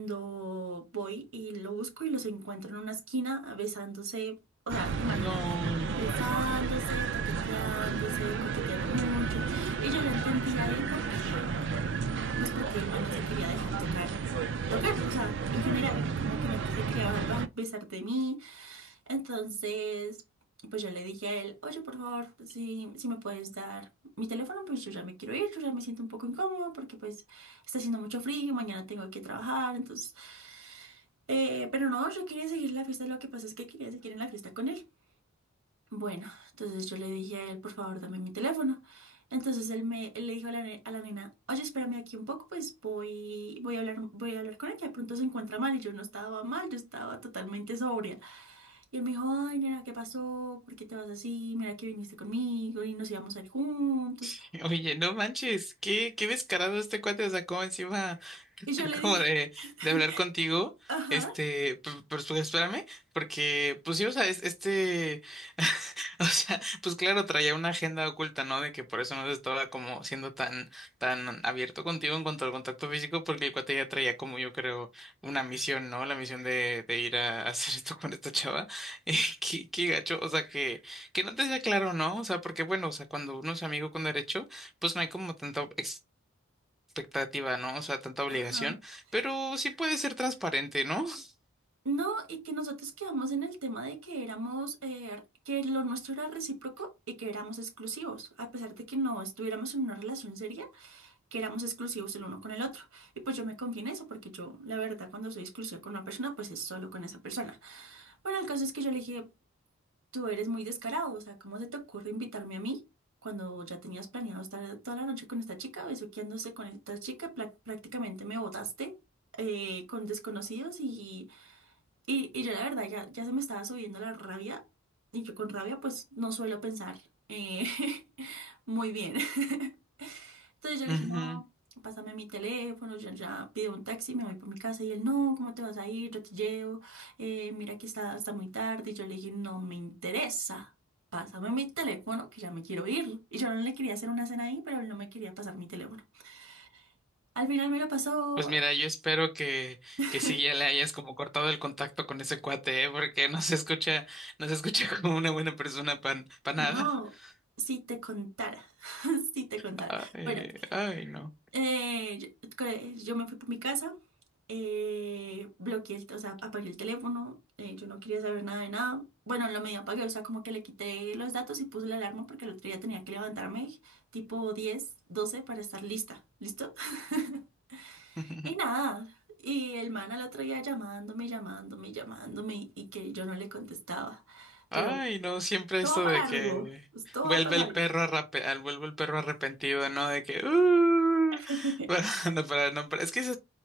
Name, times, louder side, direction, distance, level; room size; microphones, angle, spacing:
voice 1, 0.0-4.4 4.7-5.4 5.9-11.7 12.4-14.1 14.7-20.2 20.7-23.9 24.2-31.0 31.3-34.8 35.9-54.3 58.7-59.3 59.6-60.2 60.9-61.3 88.3-88.8 91.8-109.3 110.1-112.8 113.2-118.9 119.4-121.6 122.1-124.6 125.1-127.0 127.3-129.7 130.0-131.4 131.8-140.7 141.1-146.8 147.3-148.6 150.0-150.4 156.6-157.1 157.6-160.5 161.5-162.3 162.6-164.0 164.5-177.4 177.7-179.1 179.4-185.0 185.8-186.6 186.9-187.8 191.3-191.9, right 2 dB, 80° right, 1.3 m, -35 dB
sound 1, 4.7-17.5, right 5 dB, 60° right, 0.4 m, -32 dB
voice 2, 5.1-6.0 54.2-58.7 58.9-60.7 61.1-86.0 87.0-91.3 130.9-131.4 148.4-156.9 159.9-161.3 178.2-178.5 184.7-186.8 187.2-193.4, right 1 dB, ahead, 0.5 m, -31 dB
4.3 x 2.4 x 4.5 m
head